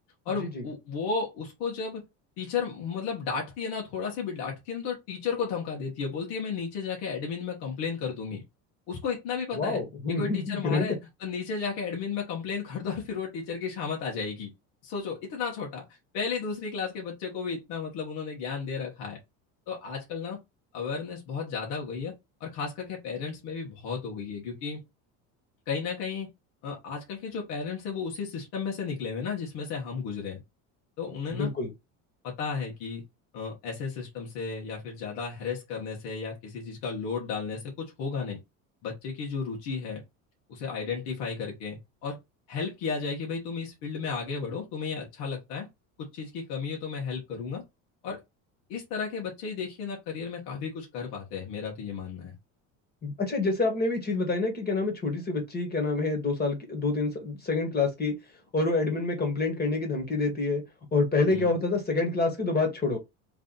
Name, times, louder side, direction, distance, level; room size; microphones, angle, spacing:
voice 1, 0.2-2.0 2.4-8.4 8.9-9.8 10.1-14.5 14.8-15.8 16.1-19.2 19.7-20.4 20.7-22.1 22.4-24.8 25.7-26.3 26.6-30.4 31.0-31.5 32.2-33.0 33.3-38.4 38.8-40.0 40.5-42.2 42.5-45.7 46.0-47.6 48.0-48.2 48.7-52.3 61.3-61.5, left 5 dB, 80° left, 1.4 m, -33 dB
voice 2, 9.5-10.9 31.3-31.7 53.0-58.1 58.5-60.6 60.9-63.0, left 3 dB, 25° left, 1.5 m, -27 dB
3.3 x 2.5 x 3.9 m
cardioid pair, 120°, 39 cm